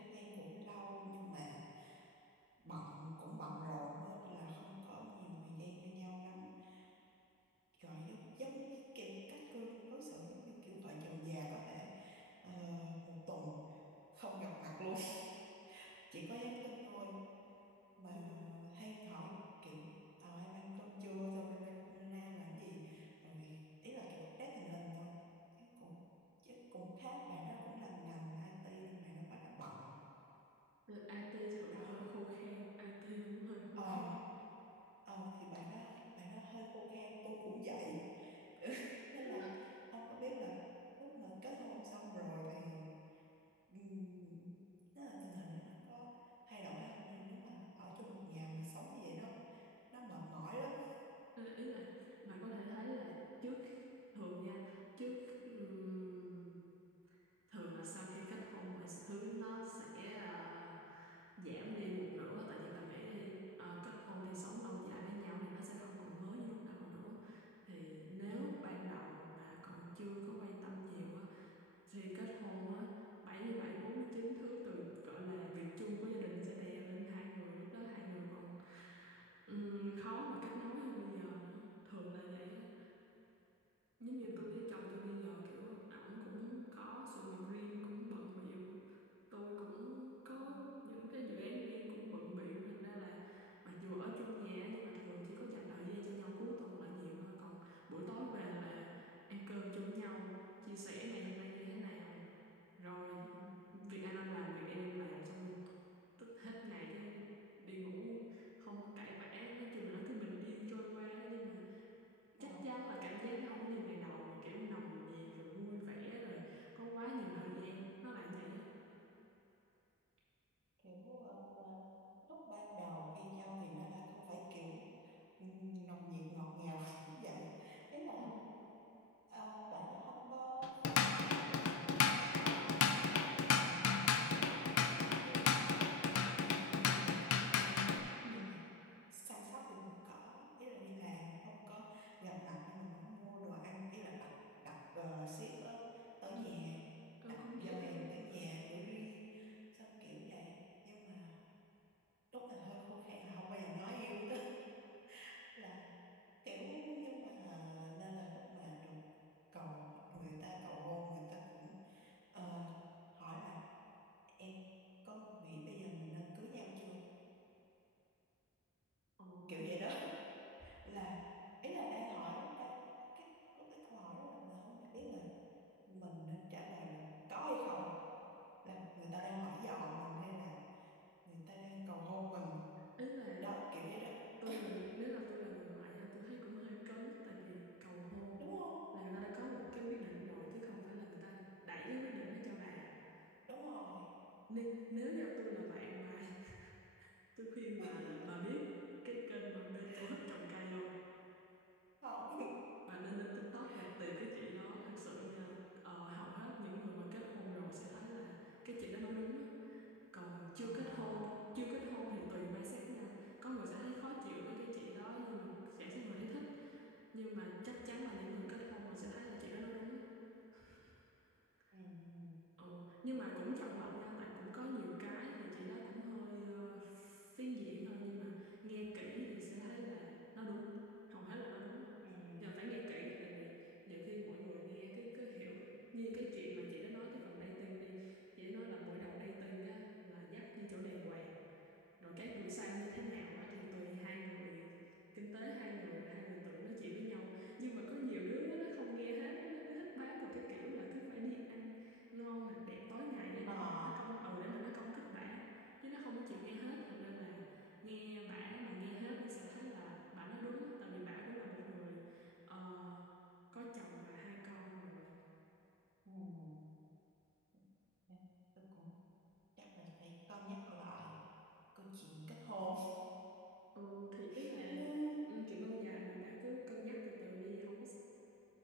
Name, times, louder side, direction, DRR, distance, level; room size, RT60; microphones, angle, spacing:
voice 1, 0.0-2.1 2.6-6.9 7.8-13.8 14.1-15.3 15.7-17.2 18.0-19.3 19.6-19.9 20.2-23.6 23.8-25.1 25.6-25.9 26.4-30.0 31.7-32.1 33.8-34.1 35.1-39.4 39.9-40.6 41.0-42.9 43.7-44.6 45.0-46.1 46.5-50.8 68.3-68.7 84.2-84.5 90.3-90.6 103.2-103.5 112.4-112.6 120.8-121.9 122.3-128.3 129.3-133.0 133.5-138.6 139.1-144.3 144.6-146.8 147.3-150.5 150.8-151.4 152.3-154.5 155.1-155.9 156.4-159.0 159.5-162.8 163.1-163.6 164.4-164.6 165.0-167.0 169.5-170.1 170.6-171.2 171.6-172.8 173.2-173.3 173.5-175.3 175.9-177.9 178.6-180.9 181.3-182.6 183.4-184.1 184.5-184.6 188.4-188.8 193.5-194.2 197.8-198.3 199.8-200.2 202.0-202.5 203.6-203.9 210.6-211.2 221.7-222.4 232.0-232.5 253.5-253.9 266.1-266.6 268.1-268.2 268.6-269.0 269.6-271.2 271.8-272.9 274.3-275.2, equal, 45° right, -5 dB, 1.7 m, -49 dB
voice 2, 30.9-34.1 39.2-39.5 51.4-51.9 52.2-53.1 53.4-53.8 54.1-56.6 57.5-71.6 71.9-82.9 84.0-89.0 89.3-100.3 100.6-102.2 102.8-103.3 103.7-105.6 106.2-107.3 107.6-111.9 112.4-118.7 128.2-128.5 138.2-138.4 146.4-146.5 147.2-148.2 169.2-169.7 183.0-183.4 184.4-188.4 188.9-191.4 191.6-193.3 194.5-196.7 197.4-198.6 199.0-200.9 202.9-205.6 205.8-211.3 211.5-220.1 220.5-221.0 222.6-230.7 231.1-231.9 232.4-233.5 233.9-235.6 235.9-241.3 242.0-244.8 245.1-263.0 263.5-265.1 273.8-274.8 275.3-277.9, equal, 65° right, -5 dB, 1.8 m, -48 dB
Drum kit / Drum, 130.6-138.0, left 5 dB, 80° left, 0.5 m, -35 dB
12.5 x 6.9 x 3.4 m, 3.0 s
head